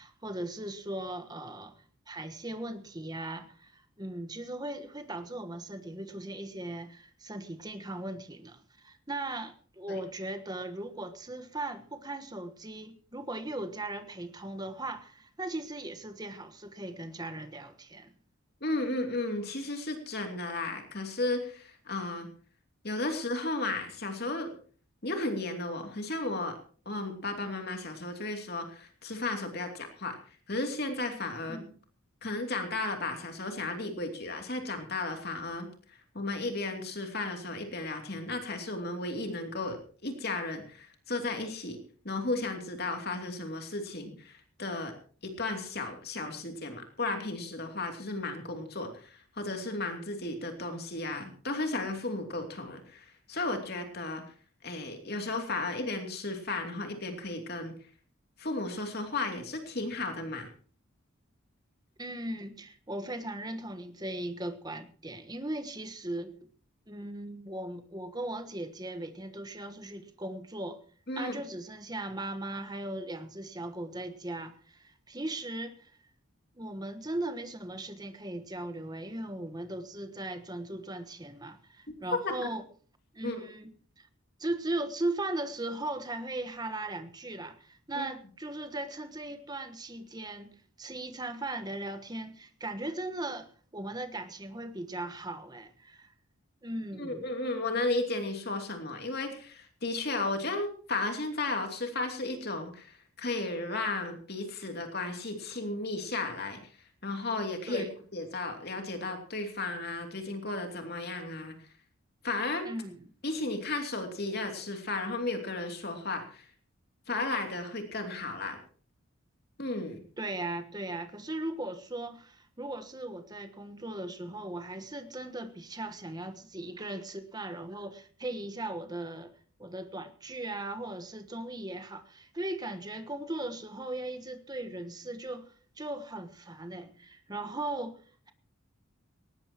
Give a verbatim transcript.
或者是说呃排泄问题呀、嗯，其实会会导致我们身体会出现一些身体健康问题的。那我觉得如果吃饭不看手机，如果又有家人陪同的话，那其实也是件好事，可以跟家人聊天。嗯嗯嗯，其实是真的啦。可是，呃，有的时候嘛，小时候你又很严的哦，很像我，我爸爸妈妈小时候就会说，吃饭的时候不要讲话。可是现在反而可能长大了吧，小时候想要立规矩啦，现在长大了反而我们一边吃饭的时候一边聊天，那才是我们唯一能够一家人坐在一起，然后互相知道发生什么事情的一段小小时间嘛。不然平时的话就是忙工作，或者是忙自己的东西啊，都很少跟父母沟通了。所以我觉得，诶，有时候反而一边吃饭，然后一边可以跟父母说说话，也是挺好的嘛。嗯，我非常认同你这一个观点，因为其实，嗯，我我跟我姐姐每天都需要出去工作，啊，就嗯只剩下妈妈还有两只小狗在家。平时我们真的没什么时间可以交流诶，因为我们都是在专注赚钱嘛。然后，嗯，嗯，就只有吃饭的时候才会哈拉两句啦。那嗯。就是在趁这一段期间吃一餐饭聊聊天，感觉真的我们的感情会比较好诶。嗯嗯嗯嗯，我能理解你说什么，因为的确哦，我觉得反而现在哦，吃饭是一种可以让彼此的关系亲密下来，然后也可以了对，解到了解到对方啊，最近过得怎么样啊。反而嗯。比起你看手机在吃饭，然后没有跟人说话，反而来的会更好啦。嗯对呀，对呀。可是如果说，如果是我在工作的时候，我还是真的比较想要自己一个人吃饭，然后配一下我的我的短剧啊，或者是综艺也好，因为感觉工作的时候要一直对人事就就很烦诶。然后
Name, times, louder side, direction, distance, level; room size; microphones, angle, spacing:
voice 1, 0.0-18.1 31.4-31.7 62.0-66.5 66.9-70.8 71.2-75.9 76.5-82.7 83.1-84.1 84.4-96.1 96.6-97.3 107.7-107.9 112.6-113.0 120.2-129.3 129.6-138.0, right 1 dB, 20° right, 1.3 m, -38 dB
voice 2, 18.6-22.3 22.8-24.5 25.0-26.6 26.9-30.2 30.5-31.6 32.2-35.7 36.1-41.8 42.0-44.3 44.6-44.9 45.2-54.2 54.6-57.7 58.4-60.5 71.1-71.3 82.2-82.5 83.2-83.4 87.9-88.1 97.0-106.6 107.0-107.8 108.1-111.5 112.2-112.7 113.2-116.4 117.1-118.6 119.6-120.0, left 2 dB, 50° left, 2.8 m, -34 dB
19.0 x 18.0 x 3.0 m
head